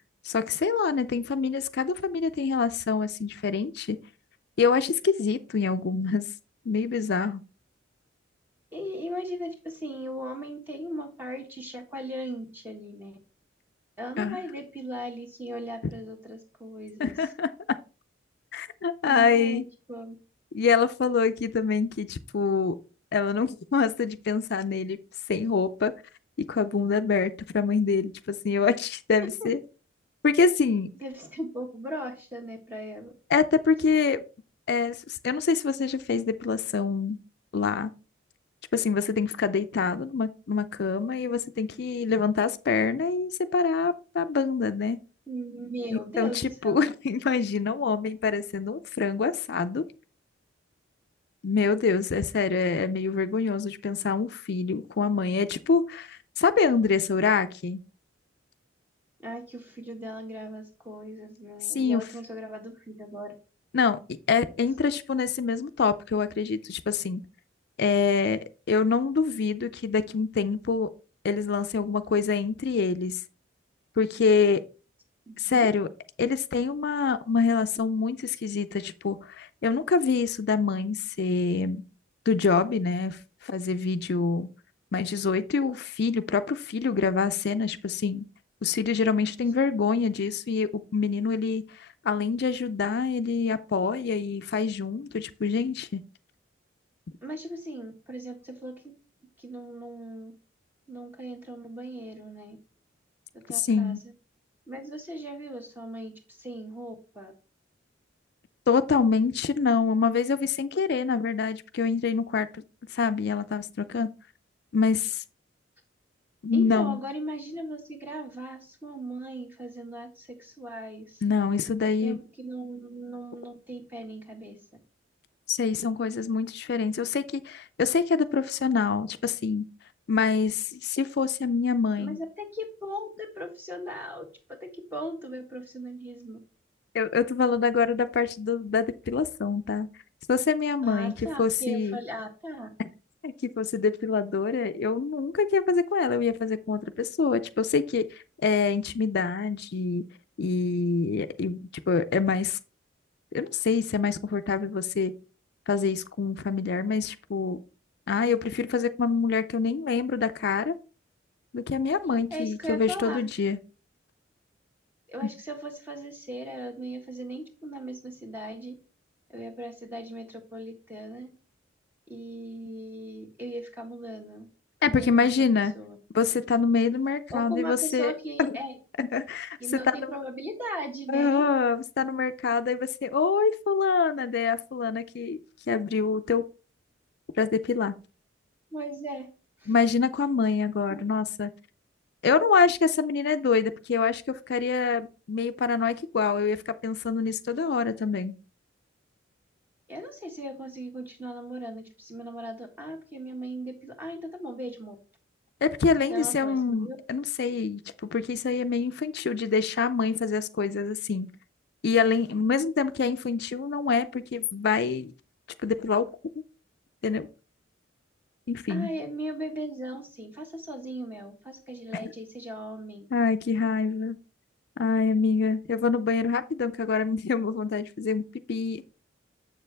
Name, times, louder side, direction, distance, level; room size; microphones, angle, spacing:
voice 1, 0.2-4.0 4.6-6.3 6.7-7.4 14.2-14.4 17.0-17.5 18.5-19.6 20.5-22.7 23.1-25.0 25.3-25.9 26.5-29.6 30.2-30.9 33.3-34.2 34.7-37.2 37.5-37.9 38.7-45.0 45.9-49.8 51.4-57.8 61.7-62.0 63.7-64.0 64.3-67.2 67.8-68.4 68.7-70.9 71.2-73.2 74.0-74.6 75.4-75.9 76.2-81.8 82.3-84.5 84.9-88.3 88.6-96.0 103.5-104.0 108.7-112.6 112.9-114.1 114.7-115.2 116.4-117.0 121.2-122.2 125.5-129.7 130.1-132.2 136.9-139.9 140.3-142.0 143.2-150.0 150.4-151.6 151.9-152.6 153.3-155.1 155.7-157.6 158.1-160.7 161.5-163.6 174.8-175.7 176.1-178.1 178.4-178.6 179.0-179.6 179.9-180.2 181.1-185.4 185.7-186.4 187.4-188.0 189.7-191.5 192.2-198.3 205.6-207.8 208.1-211.3 211.8-215.1 215.6-216.0 217.0-217.3 218.5-218.9 223.1-224.2 224.8-228.9, left 5 dB, 60° left, 0.4 m, -25 dB
voice 2, 8.7-13.2 14.0-17.2 19.0-20.2 29.4-29.5 30.9-33.1 45.3-46.8 59.2-63.3 75.3-75.7 97.2-98.8 99.4-100.3 100.9-102.6 103.3-104.0 104.7-107.3 116.5-121.2 122.0-124.6 132.0-133.1 133.3-134.2 134.5-136.4 140.8-142.7 162.3-163.3 165.1-168.7 169.3-171.3 172.1-174.5 174.8-175.4 175.7-176.0 177.3-178.8 179.6-181.4 188.7-189.3 189.6-189.7 190.9-191.0 199.9-204.9 206.1-207.0 218.7-223.0, equal, 10° right, 1.5 m, -38 dB
7.3 x 6.7 x 3.4 m
head